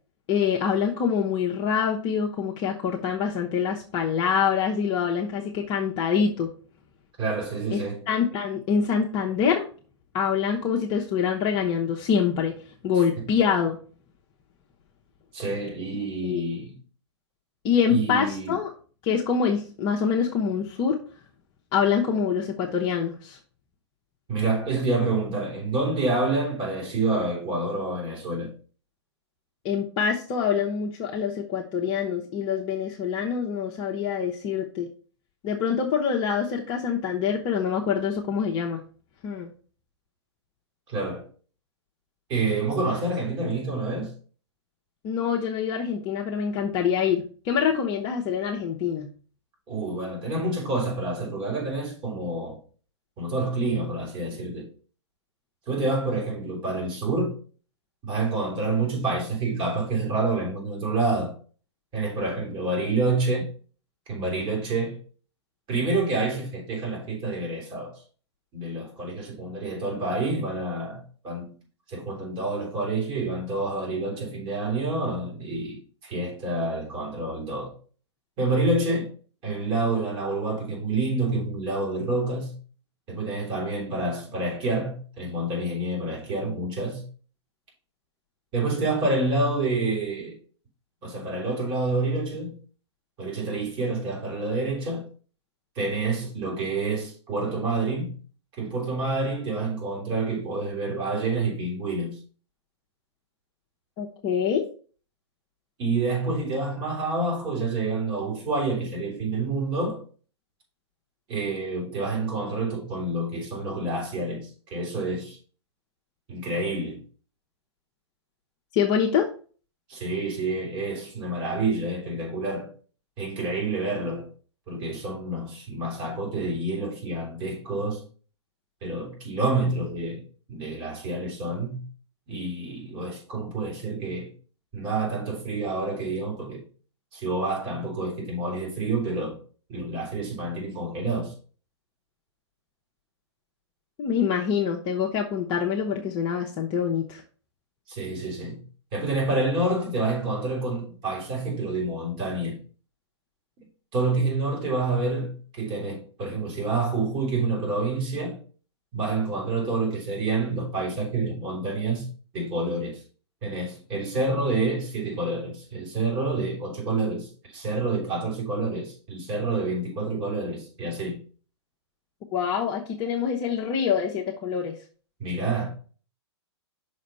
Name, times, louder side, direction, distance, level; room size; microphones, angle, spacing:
voice 1, 0.3-6.5 7.7-9.7 10.1-13.8 16.2-16.4 17.6-18.7 19.0-21.0 21.7-23.4 29.6-34.9 35.4-38.8 39.2-39.5 45.0-49.1 104.0-104.7 118.7-119.3 144.0-147.2 172.3-174.8, left 7 dB, 30° left, 0.9 m, -25 dB
voice 2, 7.2-8.0 15.3-16.8 17.9-18.5 24.3-28.5 40.9-41.3 42.3-44.1 49.7-52.6 53.2-54.7 55.7-57.4 58.0-61.4 61.9-63.5 64.1-65.0 65.7-68.0 68.5-71.5 71.9-77.7 78.4-79.1 79.4-82.6 83.1-87.0 88.5-90.4 91.0-92.6 93.2-95.1 95.8-98.2 98.6-102.2 105.8-110.0 111.3-115.4 116.3-117.0 119.9-122.7 123.2-124.3 124.7-128.0 128.8-130.2 130.5-131.9 132.3-134.3 134.7-136.6 137.1-139.4 139.7-141.3 147.9-148.6 148.9-152.6 153.9-158.4 158.9-162.1 162.3-163.0 163.4-171.2 175.2-175.7, right 2 dB, 35° right, 3.6 m, -28 dB
6.1 x 4.2 x 5.4 m
hypercardioid pair, 125°, 15 cm